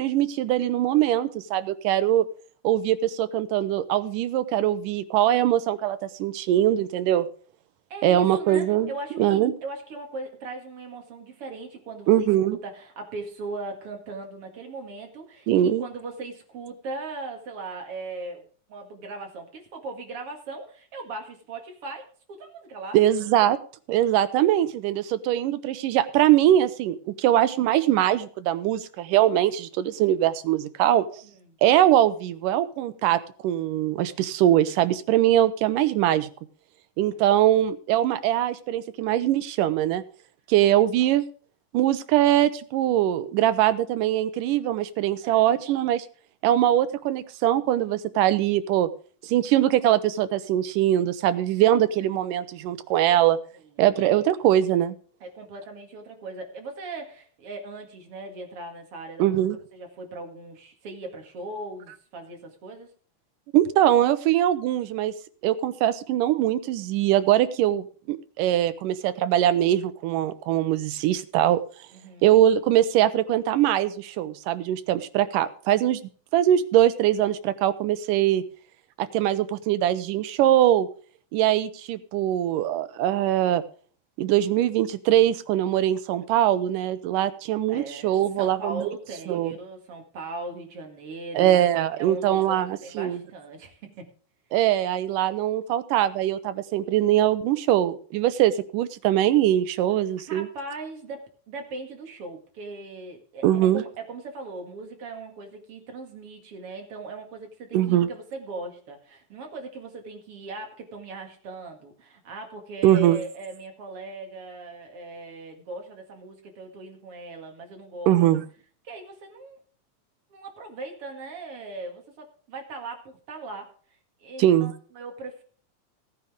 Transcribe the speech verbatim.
transmitida ali no momento, sabe? Eu quero ouvir a pessoa cantando ao vivo, eu quero ouvir qual é a emoção que ela tá sentindo, entendeu? É, é uma isso, coisa... Né? Eu, acho que, uhum. eu acho que é uma coisa, traz uma emoção diferente quando você uhum. escuta a pessoa cantando naquele momento Sim. e quando você escuta, sei lá, é, uma gravação. Porque se for pra ouvir gravação, eu baixo o Spotify e escuto a música lá. Exato, exatamente, entendeu? Se eu tô indo prestigiar... Pra mim, assim, o que eu acho mais mágico da música, realmente, de todo esse universo musical... Hum. É o ao vivo, é o contato com as pessoas, sabe? Isso pra mim é o que é mais mágico. Então, é, uma, é a experiência que mais me chama, né? Porque ouvir música é, tipo, gravada também é incrível, uma experiência ótima, mas é uma outra conexão quando você tá ali, pô, sentindo o que aquela pessoa tá sentindo, sabe? Vivendo aquele momento junto com ela. É, é outra coisa, né? É completamente outra coisa. Você... É, antes, né, de entrar nessa área da música, uhum. você já foi para alguns... Você ia para shows, fazia essas coisas? Então, eu fui em alguns, mas eu confesso que não muitos. E agora que eu é, comecei a trabalhar mesmo como, como musicista e tal, uhum. eu comecei a frequentar mais os shows, sabe, de uns tempos para cá. Faz uns, faz uns dois, três anos para cá eu comecei a ter mais oportunidades de ir em show. E aí, tipo... Uh, em dois mil e vinte e três, quando eu morei em São Paulo, né? Lá tinha muito é, show, São rolava Paulo muito tem, show. Viu? São Paulo, Rio de Janeiro. É, é então lá, assim... É, aí lá não faltava. Aí eu tava sempre indo em algum show. E você, você curte também ir em shows, assim? Rapaz, de- depende do show. Porque é, uhum. é, é como você falou, música é uma coisa que transmite, né? Então é uma coisa que você tem que ir uhum. porque você gosta. Não é uma coisa que você tem que ir, ah, porque estão me arrastando. Ah, porque uhum. é, minha colega é, gosta dessa música, então eu tô indo com ela, mas eu não gosto. Uhum. Porque aí você não, não aproveita, né? Você só vai estar tá lá por estar tá lá. Sim. Então, eu prefiro,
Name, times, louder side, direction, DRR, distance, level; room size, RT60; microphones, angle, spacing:
voice 1, 0.0-2.3 2.6-7.3 8.0-8.9 9.2-9.5 12.1-12.6 15.5-15.8 22.9-23.6 23.9-31.1 31.6-36.3 37.0-40.0 40.5-41.2 41.7-46.1 46.4-48.9 49.2-53.4 53.8-54.9 59.2-59.6 63.5-65.1 65.4-71.6 72.2-76.0 76.3-78.4 79.0-80.9 81.3-83.6 84.2-88.9 89.3-89.5 91.4-93.2 94.5-100.5 103.4-103.8 107.7-108.1 112.8-113.2 118.1-118.4 124.4-124.7, right 12 dB, 85° right, 13 dB, 2.4 m, -22 dB
voice 2, 7.9-12.3 12.6-15.5 15.8-23.0 31.2-31.6 37.1-37.3 40.6-40.7 45.2-45.6 53.7-53.8 55.2-59.4 59.7-62.9 71.9-72.3 87.7-91.6 92.0-94.1 100.3-118.2 118.8-119.6 120.3-125.4, right 3 dB, 50° right, 3 dB, 2.7 m, -39 dB
16.0 x 9.5 x 3.6 m, 0.42 s
omnidirectional pair, 3.7 m